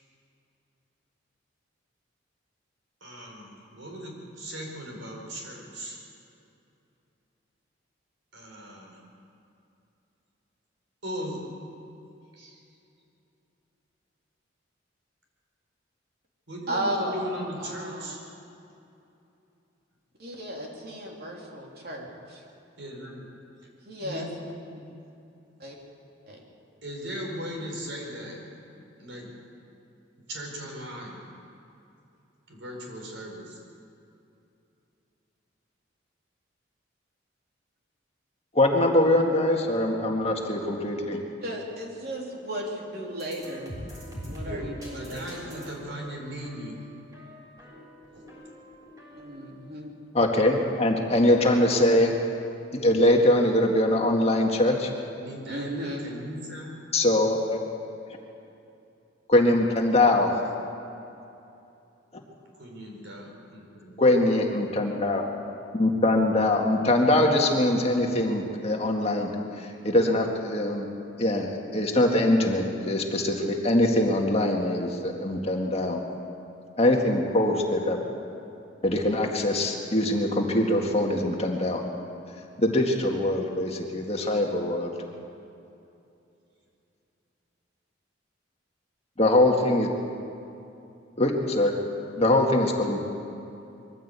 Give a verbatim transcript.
Um, what was the segment about church? Uh, oh, what you uh, doing on the church? He attend virtual church. Yeah. Yes. Is there a way to say that, like church online, virtual service? What number we on, guys? I'm, I'm lost here completely. It's just what you do later. What are you doing? Okay, and and you're trying to say later on you're going to be on an online church? So kwenye mtandao kwenye mtandao mtandao mtandao just means anything uh, online. It doesn't have to, um, yeah, it's not the internet uh, specifically. Anything online is uh, mtandao. Anything posted that, that you can access using a computer or phone is mtandao. The digital world, basically, the cyber world. The whole thing is, wait, sorry, the whole thing is called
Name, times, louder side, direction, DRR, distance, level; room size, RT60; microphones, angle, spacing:
voice 1, 3.0-6.0 8.3-9.0 11.0-11.4 12.3-12.6 16.5-18.2 22.8-23.3 23.9-24.3 24.6-24.8 26.8-28.4 29.0-29.3 30.3-31.2 32.5-33.6 44.5-46.8 55.2-56.9 62.5-64.0, equal, 70° right, 0 dB, 5.0 m, -38 dB
voice 2, 16.7-17.3 17.6-18.1 20.2-22.4 23.9-24.3 25.6-25.8 26.3-26.4 41.4-43.7 44.2-45.7 49.1-49.9 55.5-56.1, right 1 dB, 50° right, -1 dB, 3.4 m, -35 dB
voice 3, 38.5-41.2 50.1-52.1 52.7-54.9 56.9-57.6 59.3-60.3 64.0-65.3 65.7-69.3 69.6-70.9 71.2-76.0 76.8-78.0 78.8-81.8 82.6-84.9 89.2-89.9 91.2-91.8 92.2-93.0, left 1 dB, 30° left, 1 dB, 1.9 m, -23 dB
sound 1, 43.1-49.5, equal, 20° right, 6.3 m, -43 dB
22.5 x 14.5 x 8.3 m, 2.7 s
head